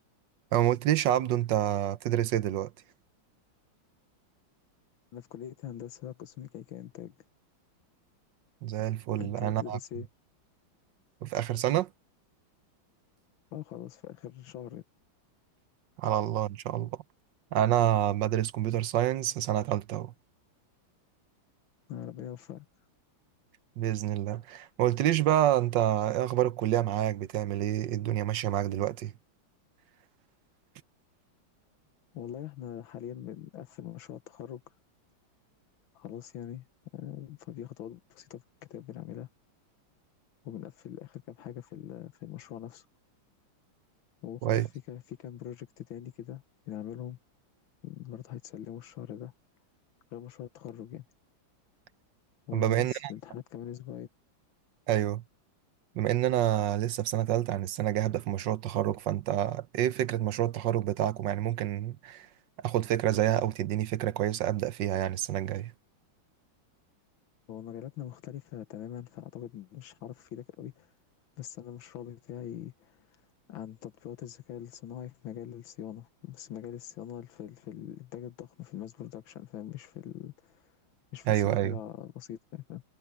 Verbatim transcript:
أنا ما قلتليش يا عبدو، أنت بتدرس إيه دلوقتي؟ أنا في كلية هندسة قسم ميكانيكا إنتاج. زي الفل. أنت أنا بتدرس إيه؟ في آخر سنة. أه خلاص في آخر شهر. على الله إن شاء الله. أنا بدرس كمبيوتر ساينس سنة تالتة أهو. أنا ربنا يوفقك. بإذن الله. ما قلتليش بقى أنت، إيه أخبار الكلية معاك؟ بتعمل إيه؟ إيه الدنيا ماشية معاك دلوقتي؟ والله إحنا حاليا بنقفل مشروع التخرج خلاص يعني. آه، ففي خطوات بسيطة في الكتاب بنعملها وبنقفل آخر كام حاجة في ال- في المشروع نفسه. وخلاص في كويس. كا- في كام بروجكت تاني كده بنعملهم برضه هيتسلموا الشهر ده غير مشروع التخرج يعني. بما إن وبس الامتحانات كمان أسبوعين. أيوه، بما إن أنا لسه في سنة تالتة، يعني السنة الجاية هبدأ في مشروع التخرج، فأنت إيه فكرة مشروع التخرج بتاعكم؟ يعني ممكن آخد فكرة زيها أو تديني فكرة كويسة أبدأ فيها يعني السنة الجاية. هو مجالاتنا مختلفة تماما فأعتقد مش هعرف أفيدك أوي. بس أنا المشروع بتاعي عن تطبيقات الذكاء الصناعي في مجال الصيانة، بس مجال الصيانة في, ال... في الإنتاج الضخم في الماس برودكشن، فاهم؟ مش في ال... مش في أيوه، أيوه. الصيانة حاجة بسيطة يعني، فاهم؟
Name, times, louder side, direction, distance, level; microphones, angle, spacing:
voice 1, 0.5-2.7 8.6-9.8 11.2-11.9 16.0-16.9 17.5-20.1 23.8-29.1 44.4-44.7 52.5-53.1 54.9-55.2 56.0-62.3 62.6-65.7 81.3-81.8, right 12 dB, 70° right, 1.3 m, -28 dB
voice 2, 5.1-7.2 9.2-10.1 13.5-14.8 21.9-22.7 32.1-34.6 36.0-36.7 36.9-38.4 38.7-39.3 40.5-42.9 44.2-47.2 47.8-49.3 50.1-51.1 52.5-54.1 67.5-70.9 71.4-73.1 73.5-80.6 81.1-82.8, left 10 dB, 80° left, 1.9 m, -42 dB
omnidirectional pair, 2.2 m